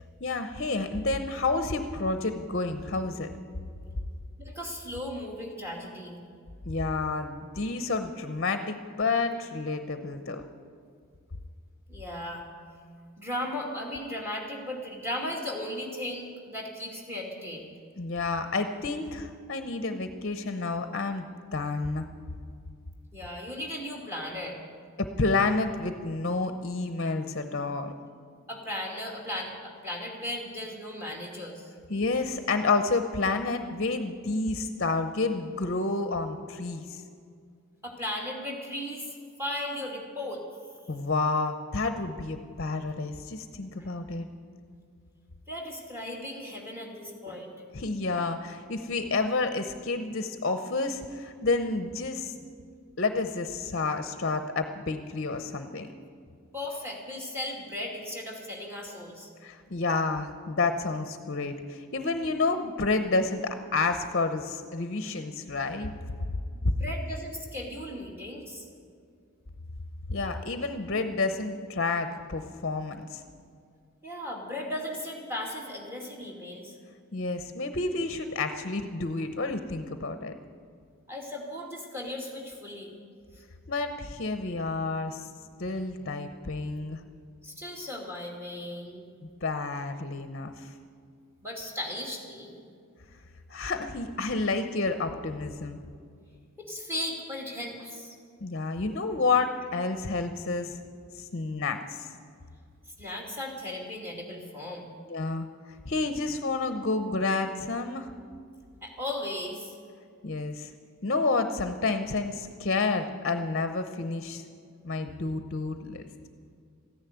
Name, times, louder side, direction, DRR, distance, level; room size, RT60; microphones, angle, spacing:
voice 1, 0.2-3.3 6.7-10.4 18.0-21.2 21.5-22.0 25.0-27.9 31.9-37.0 40.9-44.3 47.7-52.4 53.0-55.9 59.4-65.9 70.1-73.2 77.1-80.3 83.7-85.3 85.6-87.0 89.4-90.7 93.5-95.8 98.4-100.8 101.2-102.1 105.1-105.5 105.9-108.1 110.2-110.7 111.0-114.4 114.8-116.0, left 3 dB, 50° left, 8 dB, 0.8 m, -29 dB
voice 2, 4.4-6.2 11.9-12.4 13.2-17.7 23.1-24.6 28.5-31.7 37.8-40.4 43.8-43.9 45.5-47.5 56.5-59.3 66.6-68.7 74.0-76.8 81.1-82.9 87.4-89.1 91.4-92.5 96.6-98.1 102.9-104.9 108.8-109.7, left 1 dB, 10° right, 0 dB, 2.5 m, -36 dB
14.5 x 10.5 x 9.3 m, 2.3 s
head